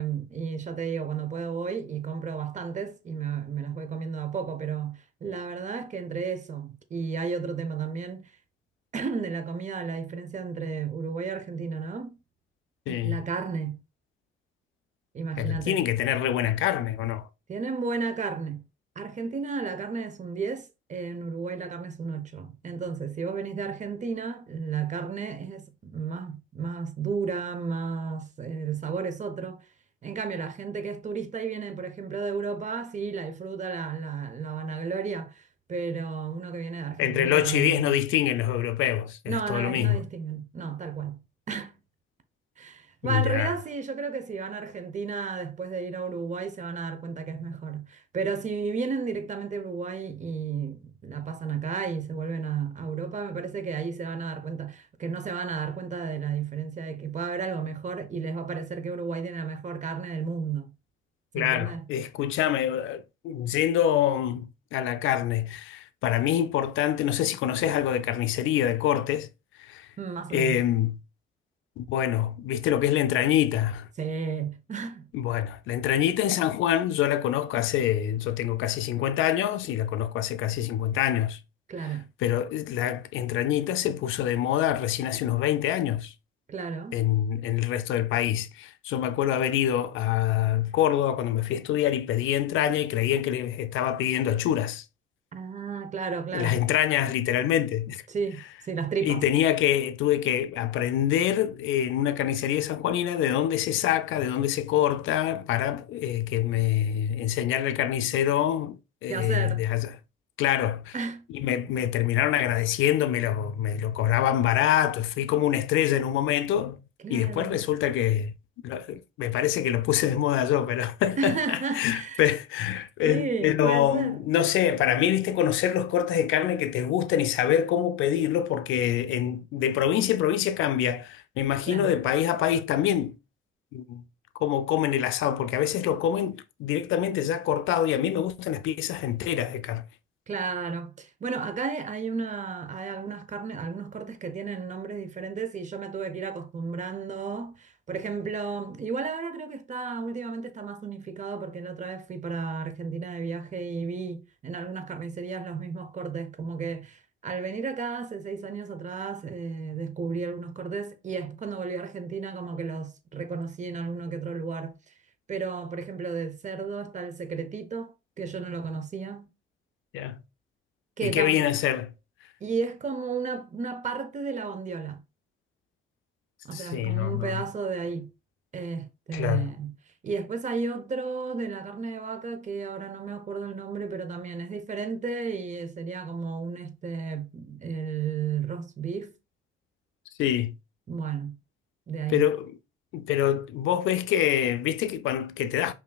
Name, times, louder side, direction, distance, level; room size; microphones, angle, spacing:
voice 1, 0.0-8.3 8.9-12.2 12.9-13.8 15.1-15.8 17.5-18.7 19.0-29.6 30.0-35.4 35.7-38.0 39.3-41.8 42.6-60.7 61.4-61.9 70.0-70.6 74.0-75.1 81.7-82.1 86.5-87.0 95.3-96.6 98.1-99.3 109.1-109.6 110.9-111.2 111.7-111.8 117.0-117.7 121.2-122.2 123.0-124.2 131.7-131.9 140.3-164.7 165.3-169.3 171.0-171.6 172.4-175.0 176.4-178.1 178.5-179.7 180.0-189.1 190.9-191.4 191.9-192.3, right 5 dB, 35° right, 0.6 m, -33 dB
voice 2, 12.9-13.2 15.4-17.3 37.0-40.0 43.0-43.5 61.3-69.3 69.6-69.9 70.3-71.0 71.8-73.9 75.1-81.4 82.2-86.1 86.9-94.8 96.3-98.0 99.0-108.8 109.0-109.9 110.4-110.9 111.3-116.8 117.1-118.3 118.6-133.2 133.7-134.0 134.4-139.8 169.9-170.2 171.0-171.9 176.5-177.4 179.1-179.5 190.2-190.5 192.1-192.5 192.9-195.7, left 11 dB, 80° left, 0.4 m, -25 dB
5.3 x 2.6 x 2.2 m
cardioid pair, 90°, 20 cm